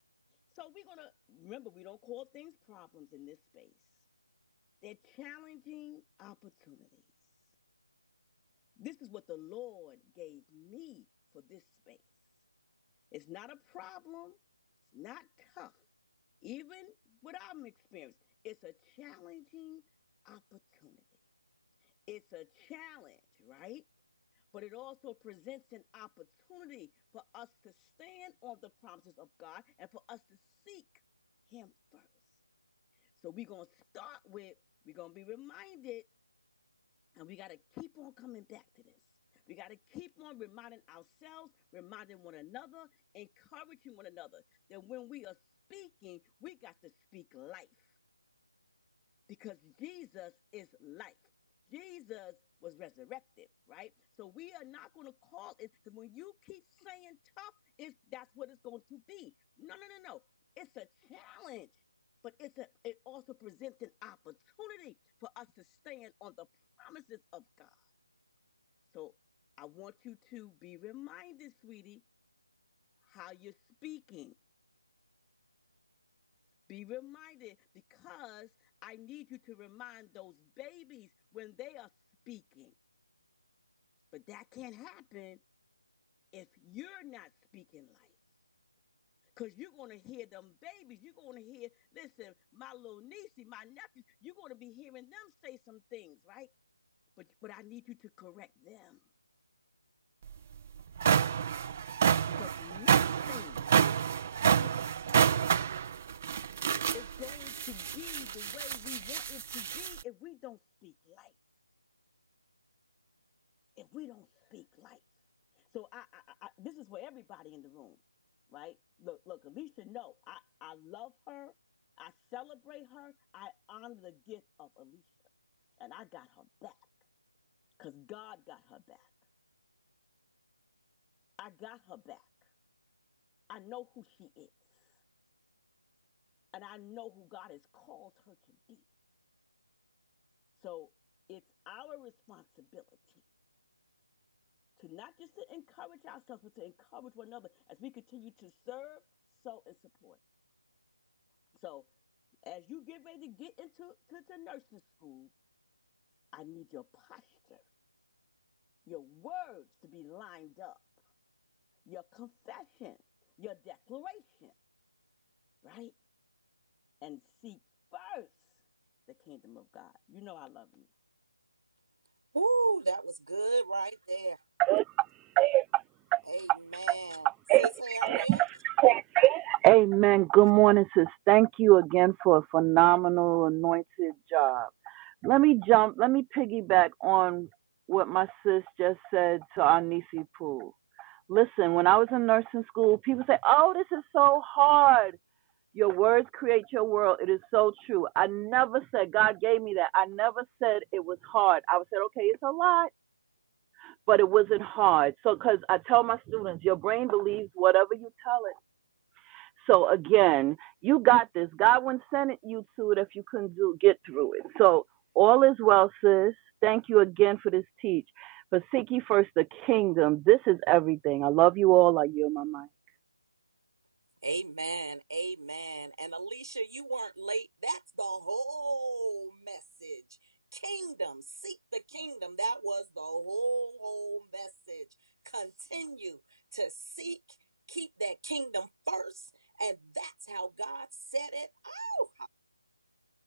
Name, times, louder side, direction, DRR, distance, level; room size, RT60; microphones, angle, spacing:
voice 1, 0.5-3.9 4.8-7.0 8.8-11.0 11.3-12.0 13.1-14.4 14.9-15.8 16.4-18.2 18.4-19.8 20.2-21.0 21.8-23.8 24.5-30.8 31.5-32.1 33.0-34.5 34.8-36.1 37.1-39.0 39.3-44.4 44.7-45.4 45.7-47.9 49.3-51.1 51.7-53.9 54.2-60.2 60.6-61.7 62.2-64.9 65.2-66.5 66.8-67.9 68.9-69.1 69.6-72.0 73.0-74.3 76.7-81.9 82.3-82.7 84.1-85.4 86.3-88.1 89.4-96.5 97.2-99.0 102.3-103.7 104.5-104.7 106.9-111.3 113.8-115.0 115.5-118.0 118.5-121.5 122.0-125.0 125.8-126.8 127.8-129.1 131.4-132.5 133.5-134.9 136.5-138.4 138.7-138.8 140.6-140.9 141.3-142.9 144.8-149.0 149.4-150.2 151.5-151.9 152.4-155.3 156.3-157.6 158.9-160.8 161.9-163.0 163.4-164.5 165.6-165.9 167.0-167.6 167.9-168.5 169.1-170.9, left 17 dB, 10° left, 3.3 m, -49 dB
sound 1, 100.3-100.4 100.8-110.0, right 8 dB, 30° right, 1.4 m, -29 dB
voice 2, 172.3-174.4 176.2-177.3 177.6-178.5 224.2-230.1 230.5-234.9 235.2-236.2 236.5-237.2 237.7-239.2 239.6-242.3, right 3 dB, 85° right, 4.1 m, -34 dB
voice 3, 174.6-175.1 175.4-175.8 176.1-176.2 177.5-177.7 178.0-178.4 178.6-187.5 187.9-190.7 191.0-195.1 195.8-202.9 203.8-208.5 209.3-214.8 215.2-216.3 216.6-222.7, right 20 dB, 10° right, 0.6 m, -24 dB
open air
hypercardioid pair, 170°, 2 cm